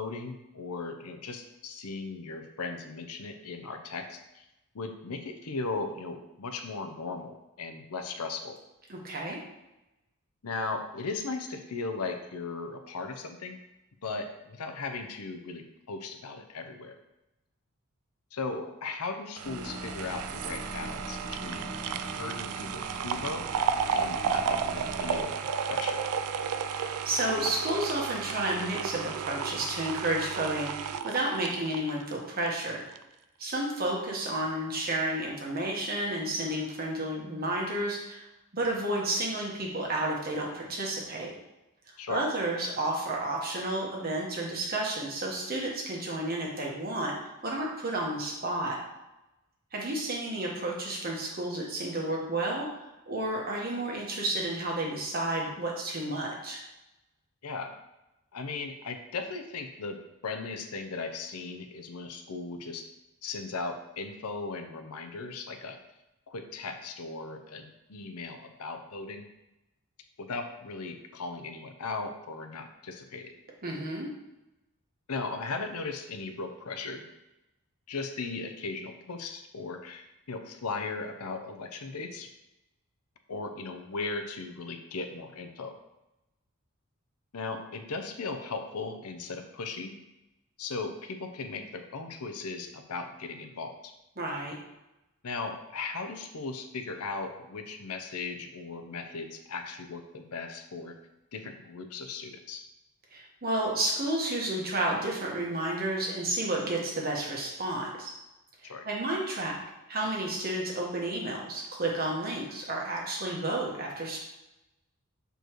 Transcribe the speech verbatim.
voting or you know just seeing your friends mention it in our text would make it feel you know much more normal and less stressful. Okay. Now, it is nice to feel like you're a part of something, but without having to really post about it everywhere. So, how do schools figure out the right balance between encouraging people to vote and not letting them feel pressure? So, schools often try a mix of approaches to encourage voting without making anyone feel pressured. Some focus on sharing information and sending friendly reminders, but avoid singling people out if they don't participate. Sure. Others offer optional events or discussions so students can join in if they want, but aren't put on the spot. Have you seen any approaches from schools that seem to work well, or are you more interested in how they decide what's too much? Yeah. I mean, I definitely think the friendliest thing that I've seen is when a school just sends out info and reminders like a quick text or an email about voting without really calling anyone out for not participating. Hmm. Now, I haven't noticed any real pressure, just the occasional post or, you know, flyer about election dates or, you know, where to really get more info. Now, it does feel helpful instead of pushy, so people can make their own choices about getting involved. Right. Now, how do schools figure out which message or methods actually work the best for different groups of students? Well, schools usually try out different reminders and see what gets the best response. Sure. They might track how many students open emails, click on links, or actually vote after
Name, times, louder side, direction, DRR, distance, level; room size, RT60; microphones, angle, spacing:
voice 1, 0.0-4.5 4.7-8.6 10.4-13.6 14.0-17.0 18.3-23.5 23.9-26.0 42.0-42.2 57.4-57.8 58.3-62.8 63.2-65.8 66.3-69.2 70.2-73.3 75.1-77.0 77.9-82.3 83.3-85.8 87.3-89.9 90.6-93.7 95.2-100.9 101.3-102.6 108.6-108.9, left 3 dB, 85° left, 6 dB, 0.7 m, -37 dB
voice 2, 8.9-9.4 26.8-32.8 33.4-38.2 38.5-41.3 42.1-47.2 47.4-48.8 49.7-56.6 73.6-74.1 94.2-94.6 103.1-108.1 108.6-109.6 109.9-114.2, right 1 dB, 40° right, -2 dB, 1.3 m, -31 dB
sound 1, 19.4-25.2, left 1 dB, 5° right, 1.2 m, -43 dB
sound 2, 19.4-32.6 33.0-33.1, right 6 dB, 90° right, 0.4 m, -33 dB
6.7 x 4.6 x 3.1 m, 0.94 s
head